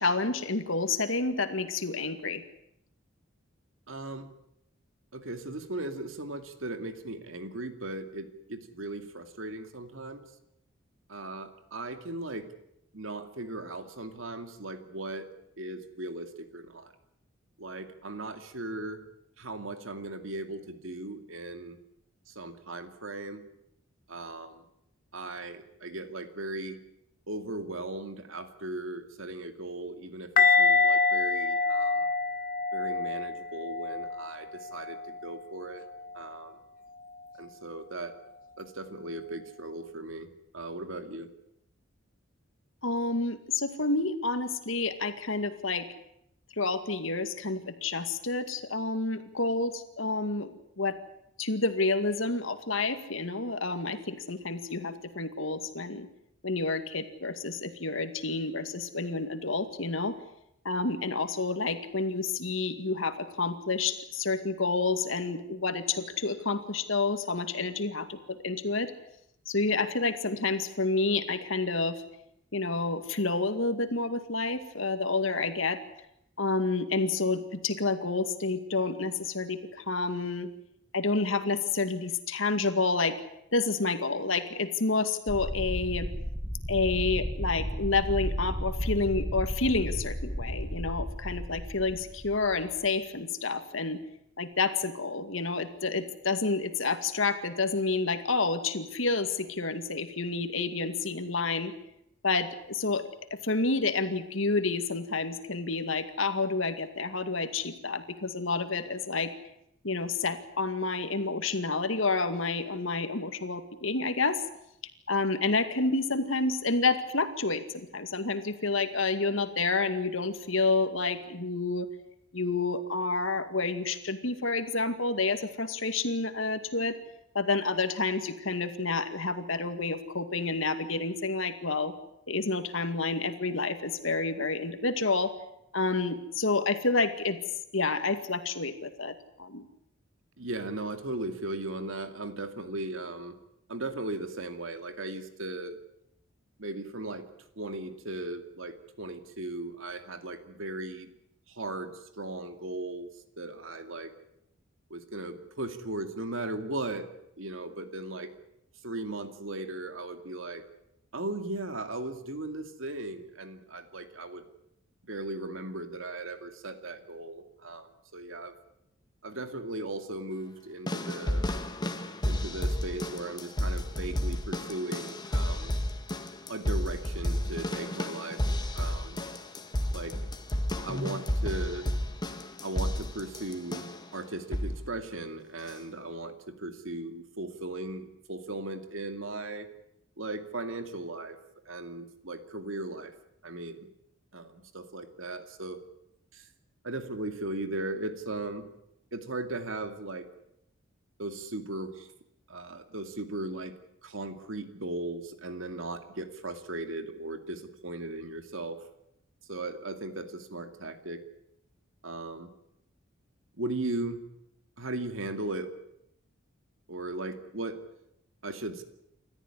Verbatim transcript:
challenge in goal setting that makes you angry? Um, okay, so this one isn't so much that it makes me angry, but it it's really frustrating sometimes. Uh, I can like not figure out sometimes like what is realistic or not. Like I'm not sure how much I'm gonna be able to do in some time frame. Um, I I get like very overwhelmed after setting a goal, even if it seemed like very um, very manageable when I decided to go for it. Um, and so that that's definitely a big struggle for me. Uh, what about you? Um, so for me, honestly, I kind of like throughout the years kind of adjusted um, goals um, what to the realism of life. You know, um, I think sometimes you have different goals when when you're a kid versus if you're a teen versus when you're an adult. You know, um, and also like when you see you have accomplished certain goals and what it took to accomplish those, how much energy you have to put into it. So yeah, I feel like sometimes for me, I kind of, you know, flow a little bit more with life uh, the older I get. Um, and so particular goals, they don't necessarily become, I don't have necessarily these tangible, like, this is my goal. Like, it's more so a, a like leveling up or feeling or feeling a certain way, you know, of kind of like feeling secure and safe and stuff. And like that's a goal, you know. It it doesn't it's abstract. It doesn't mean like, oh, to feel secure and safe, you need A, B, and C in line. But so for me, the ambiguity sometimes can be like, oh, how do I get there? How do I achieve that? Because a lot of it is like, you know, set on my emotionality or on my on my emotional well-being, I guess. Um, and that can be sometimes, and that fluctuates sometimes. Sometimes you feel like uh, you're not there, and you don't feel like you you are where you should be. For example, there's a frustration uh, to it. But then other times you kind of na- have a better way of coping and navigating, saying like, well, there is no timeline. Every life is very, very individual. Um, so I feel like it's, yeah, I fluctuate with it. Um, Yeah, no, I totally feel you on that. I'm definitely um I'm definitely the same way. Like I used to maybe from like twenty to like twenty-two, I had like very hard, strong goals that I like was gonna push towards no matter what, you know, but then like three months later I would be like, oh yeah, I was doing this thing and I'd like I would barely remember that I had ever set that goal. Um, so yeah, I've I've definitely also moved into into this space where I'm just kind of vaguely pursuing um, a direction to take my life. Um, like I want to I want to pursue artistic expression and I want to pursue fulfilling fulfillment in my like financial life and like career life. I mean, um, stuff like that. So I definitely feel you there. It's um it's hard to have like those super uh, those super like concrete goals and then not get frustrated or disappointed in yourself. So I, I think that's a smart tactic. Um, what do you how do you handle it or like what I should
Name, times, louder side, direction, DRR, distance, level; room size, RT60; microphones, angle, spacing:
voice 1, 0.0-2.4 42.8-45.9 46.6-51.0 51.4-56.1 56.4-60.2 60.6-68.9 69.5-72.0 72.5-75.8 76.4-80.5 80.9-83.2 83.5-86.1 86.7-94.0 94.4-101.7 102.2-103.0 103.3-109.3 109.8-114.4 115.1-121.9 122.3-127.0 127.3-131.9 132.3-135.3 135.7-137.4 137.7-139.7, left 3 dB, 75° left, 9 dB, 2.2 m, -29 dB
voice 2, 3.9-4.3 5.1-10.2 11.1-12.5 12.9-15.3 15.6-16.9 17.6-19.0 19.4-21.8 22.3-23.4 24.1-24.6 25.1-26.8 27.3-32.1 32.7-35.9 36.1-36.6 37.4-38.1 38.6-41.3 140.4-143.4 143.7-145.8 146.6-147.3 147.6-151.1 151.5-153.1 153.4-154.1 154.9-157.1 157.4-158.3 158.8-160.6 161.1-164.4 165.0-168.5 169.2-171.5 172.2-175.7 176.5-178.4 178.7-179.2 179.9-180.1 180.8-181.9 182.6-183.8 184.1-189.7 190.2-191.4 191.7-193.1 193.4-193.9 194.3-195.8 196.3-196.4 196.8-198.7 199.1-200.3 201.2-202.1 202.5-203.8 204.0-208.8 209.5-211.2 212.0-212.5 213.6-214.2 214.8-215.7 216.9-217.8 218.4-218.8, right 2 dB, 75° right, 9 dB, 2.4 m, -37 dB
sound 1, 30.4-35.3 35.9-36.1, left 4 dB, 40° left, 0.9 m, -26 dB
sound 2, 85.3-92.9, equal, ahead, 1.0 m, -34 dB
sound 3, 170.9-184.1 184.5-184.9 185.7-185.8, left 1 dB, 20° left, 1.8 m, -32 dB
27.5 x 14.0 x 10.0 m, 0.78 s
head